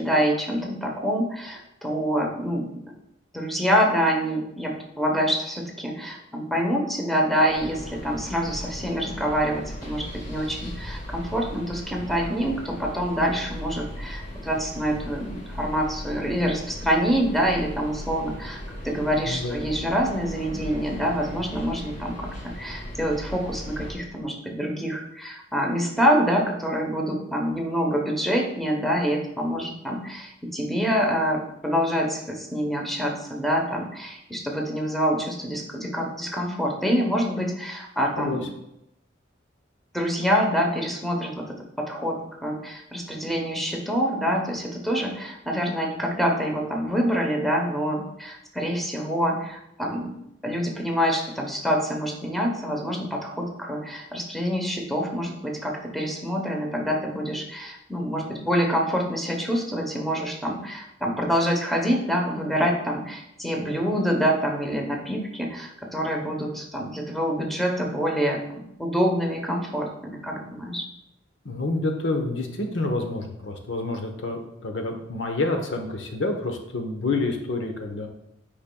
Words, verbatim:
да, и чем-то таком, то, ну, друзья, да, они, я предполагаю, что все-таки поймут тебя, да, и если там сразу со всеми разговаривать, это может быть не очень комфортно, то с кем-то одним, кто потом дальше может пытаться на эту информацию или распространить, да, или там условно, как ты говоришь, что Да. есть же разные заведения, да, возможно, можно там как-то делать фокус на каких-то, может быть, других а, местах, да, которые будут там немного бюджетнее, да, и это поможет там и тебе а, продолжать с, с ними общаться, да, там, и чтобы это не вызывало чувство диск- диком- дискомфорта. Или, может быть, а, там Точно. друзья, да, пересмотрят вот этот подход к распределению счетов, да, то есть это тоже, наверное, они когда-то его там выбрали, да, но, скорее всего, там, люди понимают, что там ситуация может меняться, возможно, подход к распределению счетов может быть как-то пересмотрен, и тогда ты будешь, ну, может быть, более комфортно себя чувствовать и можешь там, там продолжать ходить, да, но выбирать там те блюда, да, там или напитки, которые будут там для твоего бюджета более удобными и комфортными, как думаешь? Ну, где-то действительно возможно. Просто, возможно, это какая-то моя оценка себя. Просто были истории, когда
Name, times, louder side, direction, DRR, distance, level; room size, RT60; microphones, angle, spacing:
voice 1, 0.0-2.7 3.3-38.4 39.9-41.5 41.8-42.2 42.4-50.1 50.4-70.9, equal, ahead, 0 dB, 0.9 m, -26 dB
Steel Mill Daytime Ambience, 7.5-23.9, equal, 40° left, 1.3 m, -38 dB
voice 2, 19.2-19.6 38.2-38.4 71.4-78.1, left 2 dB, 75° left, 4 dB, 0.9 m, -28 dB
8.6 x 5.0 x 2.3 m, 0.81 s
head